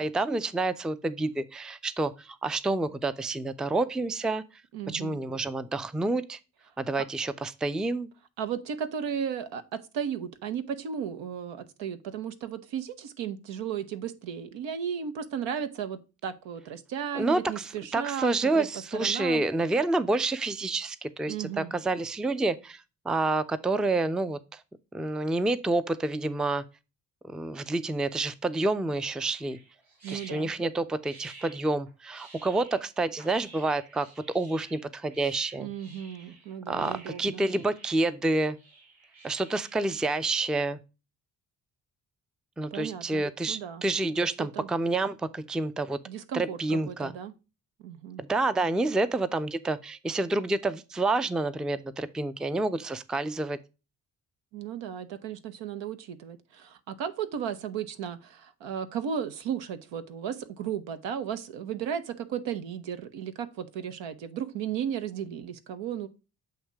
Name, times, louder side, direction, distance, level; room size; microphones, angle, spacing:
voice 1, 0.0-4.4 4.9-6.4 6.8-8.1 17.2-24.6 24.9-26.6 27.2-29.6 30.1-35.7 36.7-38.6 39.2-40.8 42.6-46.0 46.3-47.1 48.2-53.6, right 2 dB, ahead, 0.4 m, -28 dB
voice 2, 4.7-5.2 8.4-18.7 18.9-19.4 21.2-21.8 30.0-30.5 35.6-37.5 42.7-43.8 44.4-44.7 46.1-47.3 47.8-48.2 54.5-66.1, right 8 dB, 75° right, 0.8 m, -35 dB
sound 1, 29.2-40.2, right 3 dB, 55° right, 4.1 m, -52 dB
8.0 x 2.8 x 4.6 m
hypercardioid pair, 45°, 44 cm